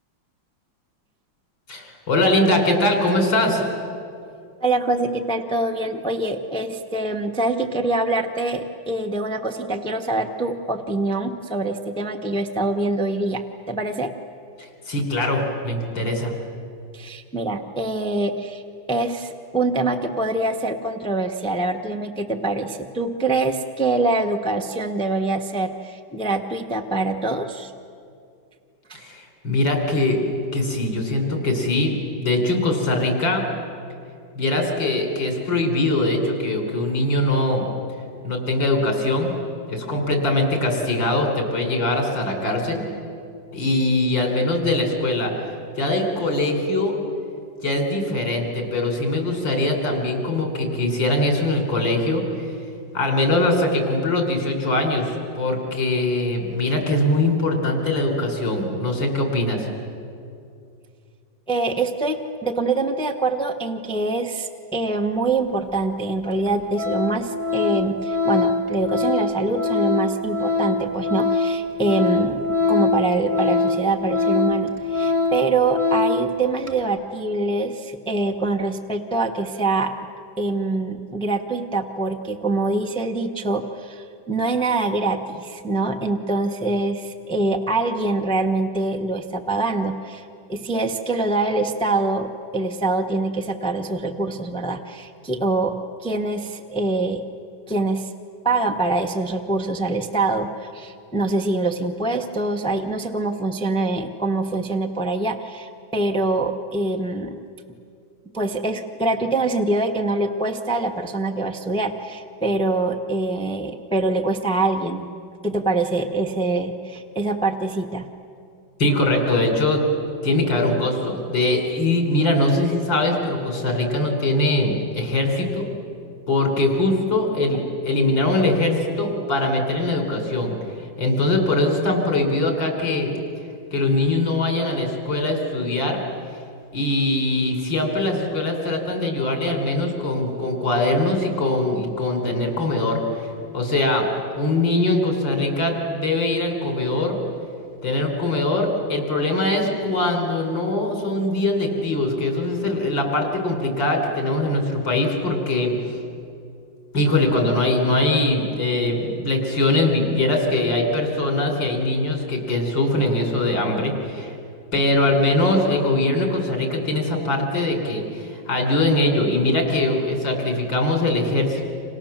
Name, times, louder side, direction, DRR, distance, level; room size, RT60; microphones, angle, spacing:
voice 1, 1.7-3.6 14.9-16.3 28.9-30.2 30.5-32.0 32.2-33.4 34.4-37.7 38.2-39.3 39.7-42.8 43.5-45.3 45.8-46.9 47.6-52.5 52.9-59.7 118.8-119.8 120.2-125.7 126.3-130.5 131.0-133.2 133.7-136.0 136.7-143.0 143.5-144.1 144.3-147.2 147.8-155.7 156.9-164.3 164.7-171.6, left 2 dB, 75° left, 3 dB, 5.3 m, -22 dB
voice 2, 4.6-14.1 16.9-18.6 18.9-27.7 61.5-72.4 72.7-79.9 80.4-90.2 90.5-92.3 92.5-95.8 96.0-97.2 97.7-98.1 98.4-107.4 108.3-115.1 115.4-118.0, right 2 dB, 5° left, 4 dB, 0.9 m, -24 dB
Organ, 65.7-65.8 66.3-66.5 66.7-76.3 76.6-76.8, left 3 dB, 15° right, 2.1 m, -23 dB
29.5 x 27.0 x 7.4 m, 2.4 s
omnidirectional pair, 2.0 m